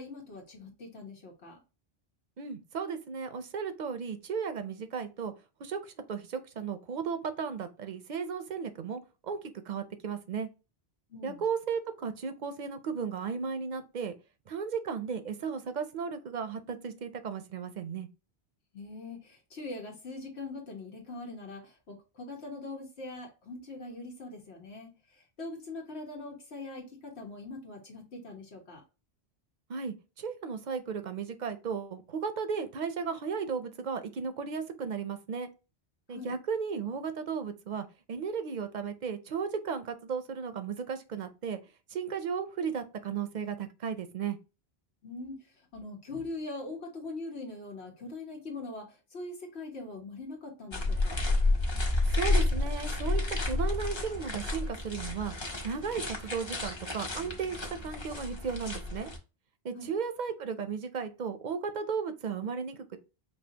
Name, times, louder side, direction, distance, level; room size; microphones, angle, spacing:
voice 1, 0.0-1.6 11.1-11.4 18.7-24.9 25.4-28.8 36.1-36.3 45.0-45.4 45.7-51.2 59.7-59.9, left 2 dB, 85° left, 1.5 m, -42 dB
voice 2, 2.4-5.3 5.6-9.4 9.7-10.5 11.2-14.1 14.5-18.1 29.7-35.5 36.1-41.6 41.9-44.4 52.1-55.3 55.6-59.1 59.6-63.0, right 6 dB, 50° right, 0.6 m, -35 dB
Two People Walking Along a Gravel Road, 50.7-59.2, left 2 dB, 30° left, 0.8 m, -30 dB
5.5 x 2.7 x 2.8 m
omnidirectional pair, 1.1 m